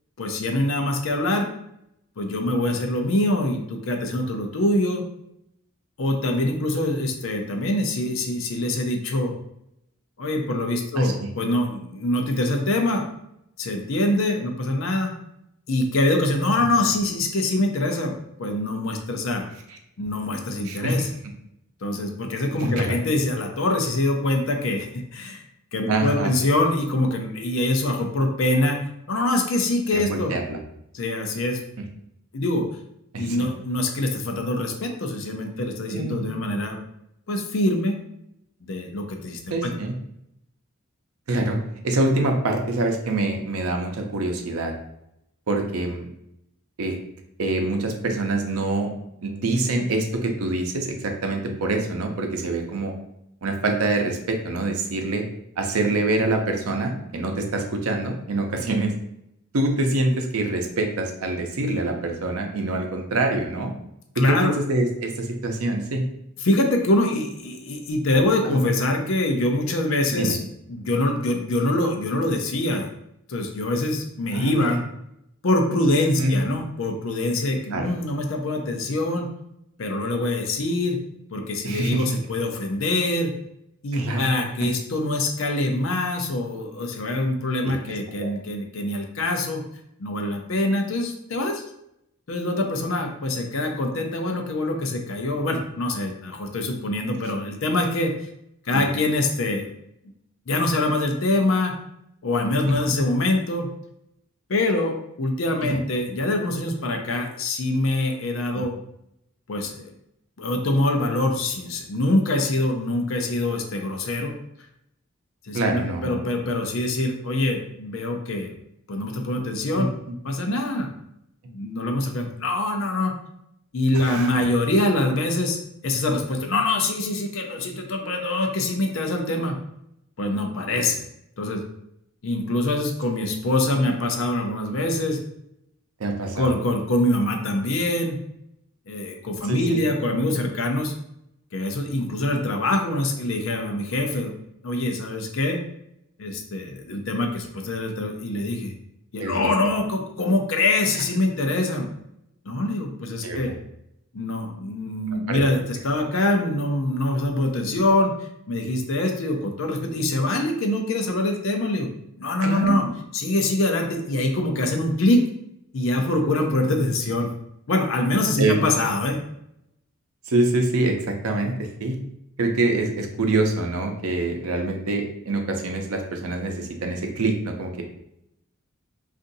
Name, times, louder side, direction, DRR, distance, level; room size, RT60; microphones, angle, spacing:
voice 1, 0.2-1.5 2.2-5.0 6.0-9.3 10.2-13.1 13.6-15.1 15.7-18.1 18.4-19.4 20.0-21.1 21.8-25.4 25.7-28.8 29.1-30.4 30.9-31.6 32.3-32.7 33.2-36.8 37.3-38.0 38.6-39.7 64.2-64.6 66.4-70.4 70.7-72.9 73.3-74.8 75.4-79.3 79.8-81.0 81.3-83.3 83.8-89.6 90.0-91.6 92.3-98.1 98.7-99.7 100.5-101.7 102.2-103.7 104.5-108.7 109.5-109.9 110.4-114.3 115.4-118.5 118.9-120.0 120.2-120.9 121.5-123.1 123.7-129.5 130.2-131.0 131.4-131.6 132.2-135.2 136.3-138.2 138.9-140.9 141.5-144.3 144.6-145.6 146.2-148.7 149.1-151.9 152.4-153.5 154.1-158.1 158.5-161.9 162.2-162.8 163.1-165.3 165.7-167.3 167.7-169.2, left 1 dB, 65° left, 3 dB, 0.5 m, -24 dB
voice 2, 11.0-11.3 19.7-19.8 20.6-20.9 22.6-23.0 25.9-26.3 29.9-30.6 33.1-33.5 35.9-36.2 39.5-39.9 41.3-41.6 41.8-44.7 45.5-46.1 46.8-47.0 47.4-48.9 49.2-52.9 53.4-55.2 55.6-58.9 59.5-63.7 64.2-66.0 68.4-68.7 70.1-70.4 74.3-74.8 76.2-76.6 77.7-77.9 81.6-82.0 83.9-84.3 87.6-88.3 98.7-98.9 102.7-102.8 105.6-105.8 108.5-108.6 115.5-116.2 119.8-119.9 123.9-124.4 136.0-136.5 139.4-139.8 149.2-149.5 153.2-153.5 155.1-155.4 162.4-162.8 168.4-168.6 170.3-172.0 172.4-177.8, right 2 dB, 90° right, 3 dB, 0.6 m, -25 dB
2.6 x 2.5 x 3.9 m, 0.79 s
head